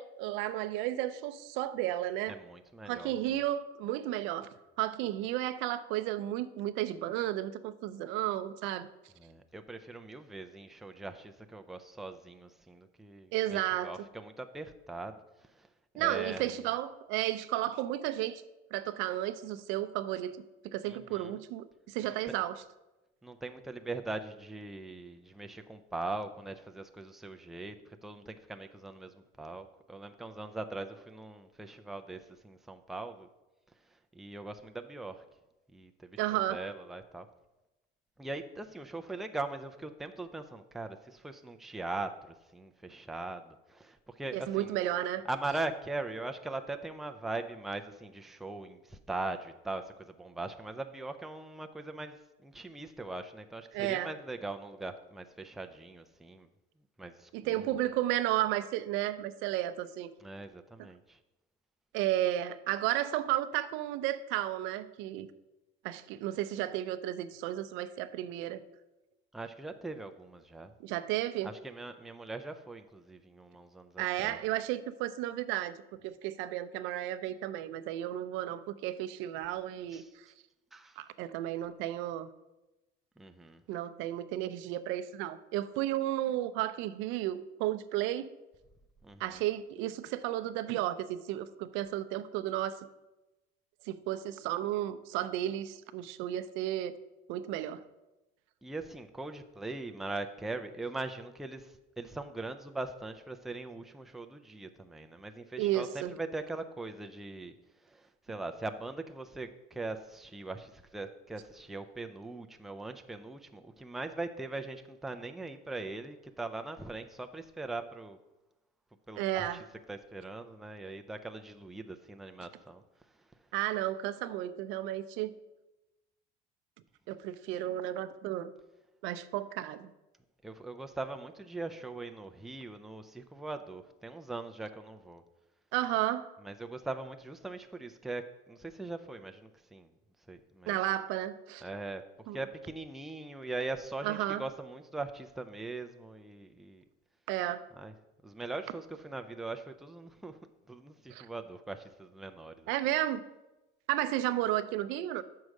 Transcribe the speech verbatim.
lá no Allianz é o show só dela, né? É muito melhor. Rock in Rio, muito melhor. Rock in Rio é aquela coisa, muito, muitas bandas, muita confusão, sabe? É, eu prefiro mil vezes em show de artista que eu gosto sozinho, assim, do que Exato. Festival. Fica muito apertado. Não, é... em festival, é, eles colocam muita gente pra tocar antes, o seu favorito fica sempre uhum. por último, e você já tá exausto. Não tem muita liberdade de, de mexer com o palco, né, de fazer as coisas do seu jeito, porque todo mundo tem que ficar meio que usando o mesmo palco. Eu lembro que há uns anos atrás eu fui num festival desses, assim, em São Paulo, e eu gosto muito da Bjork, e teve show uhum. dela lá e tal. E aí, assim, o show foi legal, mas eu fiquei o tempo todo pensando, cara, se isso fosse num teatro, assim, fechado... Porque, assim, muito melhor, né? A Mariah Carey, eu acho que ela até tem uma vibe mais assim de show em estádio e tal, essa coisa bombástica, mas a Bjork é uma coisa mais intimista, eu acho, né? Então acho que seria é. mais legal num lugar mais fechadinho, assim, mais escuro. E tem um público menor, mais, né, mais seleto, assim. É, exatamente. É, agora São Paulo tá com o The Town, né? Que acho que, não sei se já teve outras edições ou se vai ser a primeira. Acho que já teve algumas, já. Já teve? Acho que a minha, minha mulher já foi, inclusive, em uma, uns anos atrás. Ah, é? Eu achei que fosse novidade, porque eu fiquei sabendo que a Mariah vem também, mas aí eu não vou não, porque é festival e eu também não tenho uhum. não tenho muita energia pra isso, não. Eu fui um no Rock in Rio, Coldplay, uhum. achei isso que você falou do da Bjork, assim, eu fico pensando o tempo todo, nossa, se fosse só, num, só deles, o show ia ser muito melhor. E assim, Coldplay, Mariah Carey, eu imagino que eles, eles são grandes o bastante para serem o último show do dia também, né? Mas em festival Isso. sempre vai ter aquela coisa de, sei lá, se a banda que você quer assistir, o artista que você quer assistir é o penúltimo, é o antepenúltimo, o que mais vai ter vai gente que não tá nem aí pra ele, que tá lá na frente só pra esperar pro, pro, pelo é. artista que tá esperando, né? E aí dá aquela diluída assim na animação. Ah, não, cansa muito, realmente... Eu prefiro um negócio mais focado. Eu, eu gostava muito de ir a show aí no Rio, no Circo Voador. Tem uns anos já que eu não vou. Aham. Uhum. Mas eu gostava muito justamente por isso, que é... Não sei se você já foi, imagino que sim. Não sei, mas... Na Lapa, né? É, porque é pequenininho e aí é só gente uhum. que gosta muito do artista mesmo e... e... É. Ai, os melhores shows que eu fui na vida, eu acho, foi tudo no, tudo no Circo Voador, com artistas menores. É mesmo? Ah, mas você já morou aqui no Rio, não?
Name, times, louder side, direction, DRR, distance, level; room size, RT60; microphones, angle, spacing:
voice 1, 0.0-2.4 2.9-4.5 4.8-8.9 13.3-13.9 16.0-18.4 18.7-22.6 36.2-36.6 44.3-45.2 53.7-54.1 57.3-60.1 60.8-60.9 61.9-65.3 65.8-68.6 70.8-71.5 74.0-75.8 76.0-80.0 81.0-82.3 83.7-88.3 89.2-92.8 93.9-96.9 97.3-97.8 105.6-106.1 119.1-119.6 123.5-125.3 127.1-128.5 129.0-129.9 135.7-136.3 140.7-141.6 142.3-142.4 144.0-144.4 147.3-147.7 151.1-151.3 152.7-153.2 153.9-155.2, right 13 dB, 85° right, 12 dB, 0.5 m, -33 dB
voice 2, 2.3-3.4 9.2-15.2 15.5-15.7 15.9-16.6 20.9-21.4 23.2-33.3 34.1-35.2 35.7-37.3 38.2-42.2 42.5-44.7 45.3-56.5 57.0-57.8 60.2-61.2 69.3-70.7 71.4-74.4 79.9-80.1 80.7-81.0 83.2-83.6 89.0-89.4 98.6-107.5 107.8-118.2 119.1-119.5 119.9-122.8 130.4-135.2 136.4-139.9 140.3-140.8 141.6-142.0 142.3-146.8 147.8-147.9 148.2-150.4 150.7-152.7, right 2 dB, ahead, 6 dB, 0.3 m, -41 dB
6.2 x 4.7 x 6.4 m, 1.0 s
cardioid pair, 145°, 19 cm